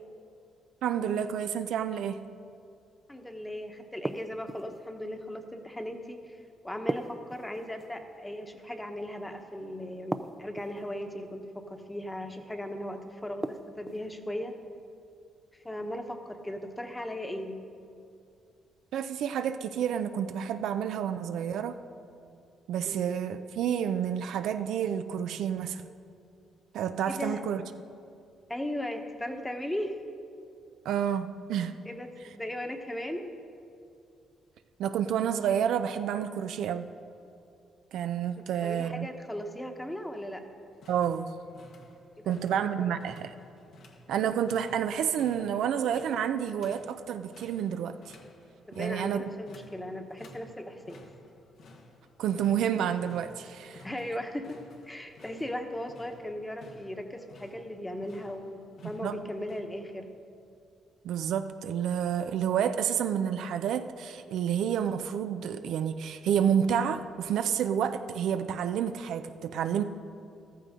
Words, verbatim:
الحمد لله كويسه، انتي عامله ايه؟ الحمد لله، خدت الاجازه بقى خلاص. الحمد لله خلصت امتحاناتي وعماله افكر عايزه ابدا آه، اشوف حاجه اعملها بقى في ال- ارجع لهواياتي اللي كنت بفكر فيها، اشوف حاجه اعملها وقت الفراغ استفاد بيها شويه. فعماله افكر كده، تقترحي عليا ايه؟ شايفه في حاجات كتيره انا كنت بحب اعملها وانا صغيره. بس مم. في من الحاجات دي الكروشيه مثلا. ايه تعرفي تعمل ده؟ كروشيه؟ ايوه، انت بتعرفي تعملي؟ اه. ايه ده، تصدقي وانا كمان. انا كنت وانا صغيره بحب اعمل كروشيه قوي. كنت كنت بتعملي حاجه تخلصيها كامله ولا لا؟ اه ايه ده، كنت بجد بعمل والله. مع... انا كنت بح... انا بحس ان وانا صغيره كان عندي هوايات اكتر بكتير من دلوقتي. تصدقي انا يعني عندي نفس انا المشكله، انا بحس نفس الاحساس. كنت مهمه عن دلوقتي. ايوه. تحسي الواحد وهو صغير كان بيعرف يركز في الحاجه اللي بيعملها وفاهمه بالظبط. وبيكملها للاخر. بالظبط ال- الهوايات اساسا من الحاجات اللي هي مفروض، يعني هي ممتعة وفي نفس الوقت هي بتعلمك حاجة بتتعلمي.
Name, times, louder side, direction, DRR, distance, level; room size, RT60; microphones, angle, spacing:
voice 1, 0.8-2.2 18.9-21.8 22.7-25.8 26.7-27.6 30.8-31.7 34.8-36.9 37.9-39.1 40.9-41.3 42.3-43.3 44.1-48.1 48.8-49.2 52.2-53.8 58.8-59.1 61.0-69.8, right 8 dB, 80° right, 9 dB, 0.5 m, -29 dB
voice 2, 3.1-6.4 6.6-14.6 15.5-17.6 22.9-23.0 27.1-27.4 28.5-30.0 31.8-33.2 38.4-40.4 42.2-42.4 42.8-42.9 48.7-51.1 53.8-60.1, left 1 dB, 10° left, 5 dB, 1.1 m, -37 dB
sound 1, 4.0-4.8 6.9-7.9 10.1-10.9 13.4-14.1, right 2 dB, 15° right, 0.4 m, -36 dB
sound 2, 40.7-59.6, left 2 dB, 70° left, 1.4 m, -55 dB
14.0 x 13.5 x 3.7 m, 2.5 s
cardioid pair, 90°, 0 cm